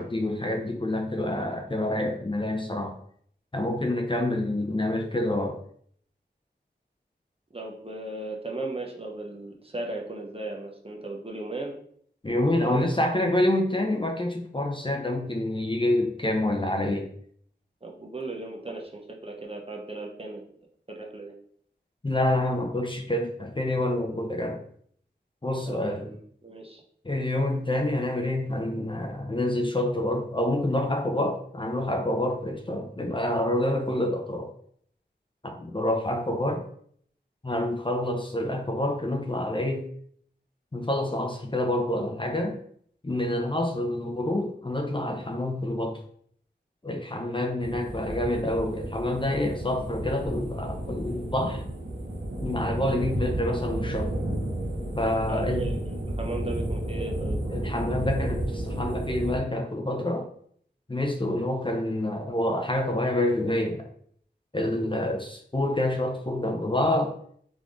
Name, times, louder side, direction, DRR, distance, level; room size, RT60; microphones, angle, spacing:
voice 1, 0.0-3.0 3.5-5.6 12.2-17.1 22.0-24.6 25.4-26.1 27.0-34.5 35.4-36.6 37.4-39.9 40.7-42.6 43.0-46.0 46.8-51.6 52.4-54.1 55.0-55.7 57.5-60.3 60.9-63.8 64.5-67.1, left 1 dB, 25° left, 2 dB, 0.7 m, -27 dB
voice 2, 7.5-11.7 12.6-12.9 17.8-20.4 20.9-21.3 25.6-26.8 55.3-57.7, right 2 dB, 30° right, 0 dB, 1.0 m, -36 dB
sound 1, 47.6-59.4, right 1 dB, 85° right, 1.5 m, -32 dB
3.7 x 3.6 x 3.6 m, 0.62 s
wide cardioid pair, 45°, 19 cm